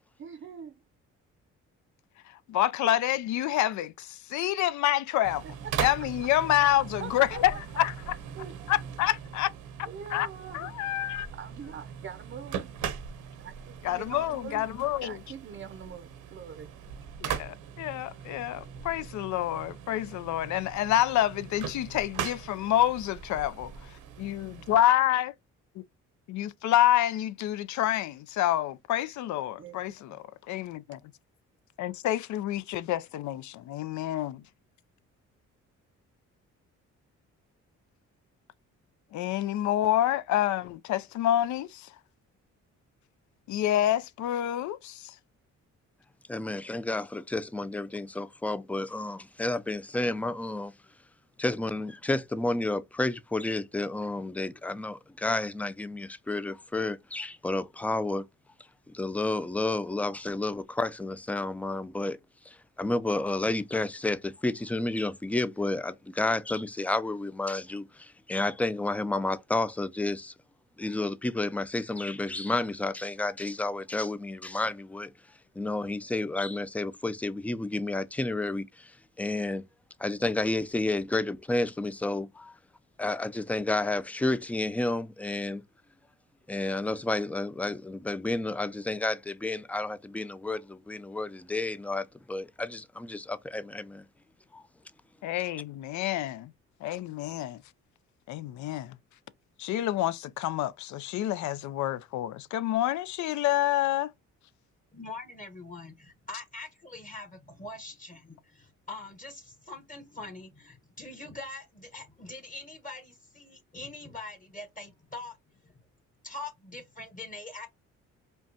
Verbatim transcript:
Boy, Claudette, you have exceeded my travel. I mean, your miles are great. Yeah, I'm not. Gotta move. Gotta move. Gotta move. Gotta keep me on the move. Glory. Yeah, yeah, yeah. Praise the Lord. Praise the Lord. And and I love it that you take different modes of travel. You drive, you fly, and you do the train. So praise the Lord. Yeah. Praise the Lord. Amen. And safely reach your destination. Amen. Any more um, testimonies? Yes, Bruce. Amen. Thank God for the testimony and everything so far. But um, as I've been saying, my um testimony, testimony or praise for this that um that I know God is not giving me a spirit of fear, but of power, the love, love, love I would say love of Christ and a sound mind. But I remember a lady pastor said the fifteen, twenty minutes you're gonna forget, but I, God told me, say, I will remind you. And I think when I hear my, my thoughts are just, these are the people that might say something that best remind me. So I thank God that He's always there with me and remind me what, you know, He said, like I said before, He said He would give me itinerary. And I just think God, He said He had greater plans for me. So I, I just think God have surety in Him. And And I know somebody like like, like being. I just thank God that being. I don't have to be in the world. To be in the world is dead. You know, I have to. But I just. I'm just okay. Amen. Amen. Amen. Amen. Amen. Sheila wants to come up, so Sheila has a word for us. Good morning, Sheila. Good morning, everyone. I actually have a question. Um, just something funny. Do you guys? Did anybody see anybody that they thought talk different than they act?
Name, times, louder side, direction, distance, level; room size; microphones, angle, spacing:
voice 1, 0.2-0.8 5.4-5.7 7.0-7.4 8.4-8.6 9.8-12.7 13.4-14.7 15.0-16.7 29.6-30.2, right 7 dB, 40° right, 0.6 m, -43 dB
voice 2, 2.5-5.4 5.8-7.9 8.7-9.5 10.1-10.3 10.5-11.3 13.8-15.2 17.2-23.7 24.2-25.3 25.8-25.9 26.3-31.0 31.8-34.4 39.1-41.9 43.5-45.1 95.2-96.5 96.8-97.6 98.3-99.0 99.6-104.1, left 13 dB, 70° left, 0.5 m, -28 dB
sound 1, 5.2-24.8, right 8 dB, 75° right, 0.9 m, -40 dB
voice 3, 46.3-50.7 51.4-58.3 58.9-62.2 62.5-70.3 70.8-75.1 75.6-79.6 80.0-82.6 83.0-85.6 86.5-94.0 94.5-94.6 95.3-95.4, left 2 dB, 5° left, 0.3 m, -31 dB
voice 4, 104.9-115.4 115.6-115.7 116.2-117.7, left 2 dB, 25° left, 1.1 m, -43 dB
5.1 x 2.2 x 2.8 m
cardioid pair, 90°, 30 cm